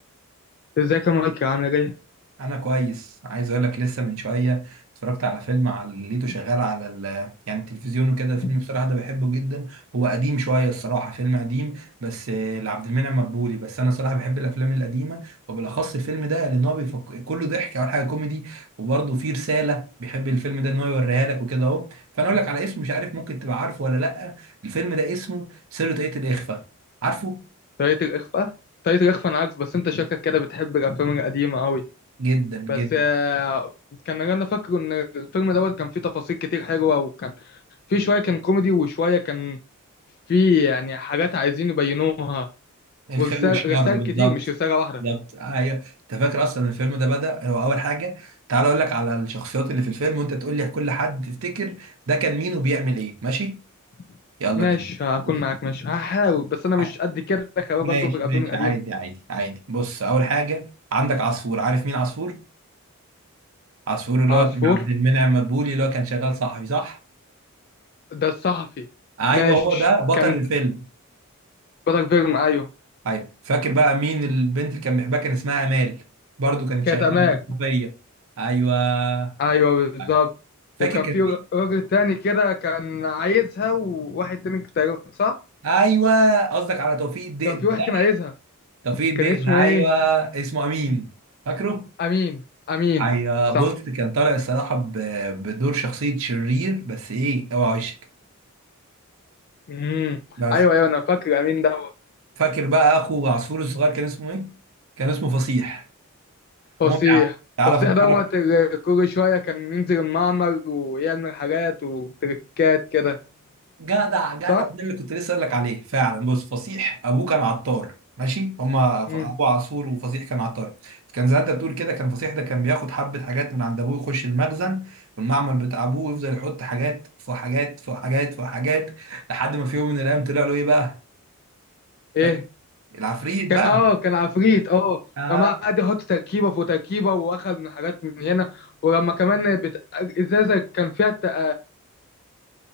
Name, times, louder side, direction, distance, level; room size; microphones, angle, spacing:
voice 1, 0.8-1.9 8.4-8.5 27.8-28.5 28.8-31.8 32.7-33.7 34.1-37.3 37.9-39.6 40.3-42.5 43.2-45.0 54.6-58.8 64.3-64.8 68.1-68.9 69.3-69.9 70.1-70.3 71.9-72.7 76.9-77.4 79.4-80.3 80.8-85.3 87.4-88.3 89.2-89.9 92.0-92.4 92.7-93.1 93.5-93.7 99.7-100.2 100.5-101.9 106.8-107.3 107.7-113.2 114.5-114.7 119.1-119.3 132.1-132.4 133.5-135.0 135.3-141.5, left 5 dB, 45° left, 0.3 m, -22 dB
voice 2, 2.4-26.6 27.0-27.4 32.2-32.9 43.1-44.4 45.0-53.6 54.4-54.8 55.3-55.4 56.8-56.9 57.8-60.7 60.9-62.4 63.9-67.0 69.2-70.8 73.0-76.0 76.4-77.9 78.4-79.3 80.0-80.1 80.8-81.4 85.6-88.1 88.8-91.0 91.5-91.9 93.0-98.0 100.4-100.6 102.4-104.5 105.0-105.8 106.8-107.2 107.6-108.2 113.8-127.0 127.3-130.9 132.2-132.3 132.9-133.8 135.2-135.5, right 3 dB, 65° right, 0.6 m, -24 dB
4.0 x 2.4 x 2.7 m
head